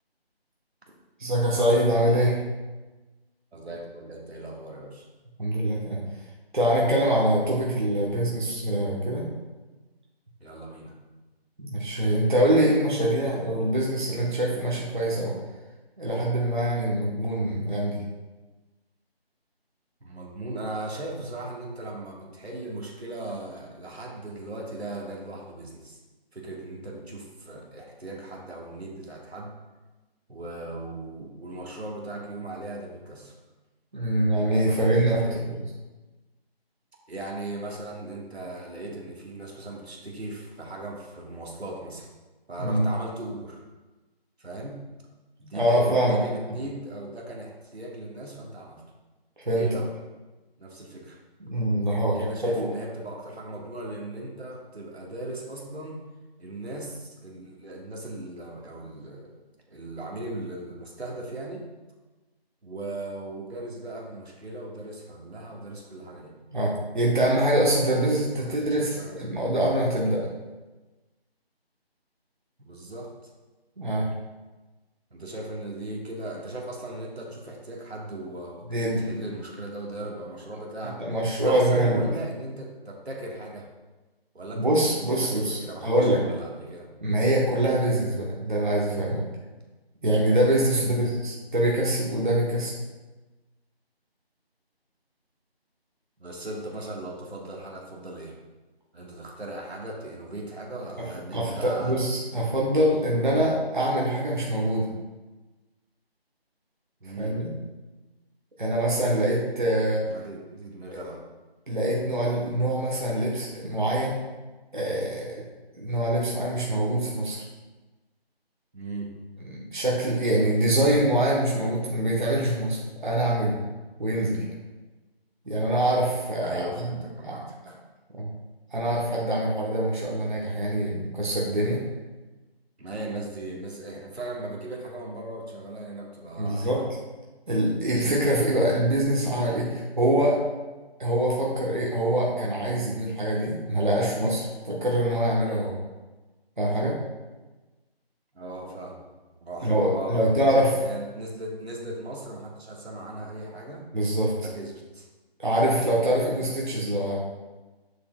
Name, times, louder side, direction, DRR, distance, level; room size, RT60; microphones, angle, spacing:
voice 1, 1.2-2.4 5.4-6.0 6.5-9.3 11.6-15.3 16.0-18.0 33.9-35.6 42.6-42.9 45.5-46.2 49.4-49.6 51.4-52.2 52.4-52.6 66.5-70.3 73.8-74.1 78.7-79.1 81.0-82.0 84.5-86.2 87.0-89.2 90.0-92.7 101.0-101.1 101.3-104.9 107.2-107.5 108.6-110.0 111.7-114.2 114.7-115.4 115.7-117.4 119.4-123.6 124.0-124.4 125.4-127.0 127.2-127.4 128.1-128.3 128.7-131.8 136.4-136.9 137.5-140.4 141.0-145.7 146.6-147.0 149.6-150.7 153.9-154.3 155.4-157.2, right 1 dB, 50° right, -4 dB, 1.2 m, -24 dB
voice 2, 3.5-5.1 10.4-11.0 20.0-26.0 26.3-29.5 30.3-33.3 34.6-35.4 37.1-42.1 42.5-43.6 44.4-44.8 45.4-48.8 49.6-49.9 50.6-51.2 52.1-56.0 56.4-59.4 59.7-61.7 62.6-66.3 68.4-69.3 72.6-73.3 75.1-81.0 81.4-83.7 84.3-84.9 85.2-86.9 90.8-91.1 96.2-98.4 98.9-101.9 107.0-107.4 110.1-111.2 118.7-119.2 126.4-127.8 132.8-136.8 148.3-149.0 149.4-153.8 154.4-155.1, right 1 dB, 90° right, -1 dB, 1.7 m, -38 dB
7.6 x 6.6 x 2.4 m, 1.2 s
figure-of-eight pair, 180°, 31 cm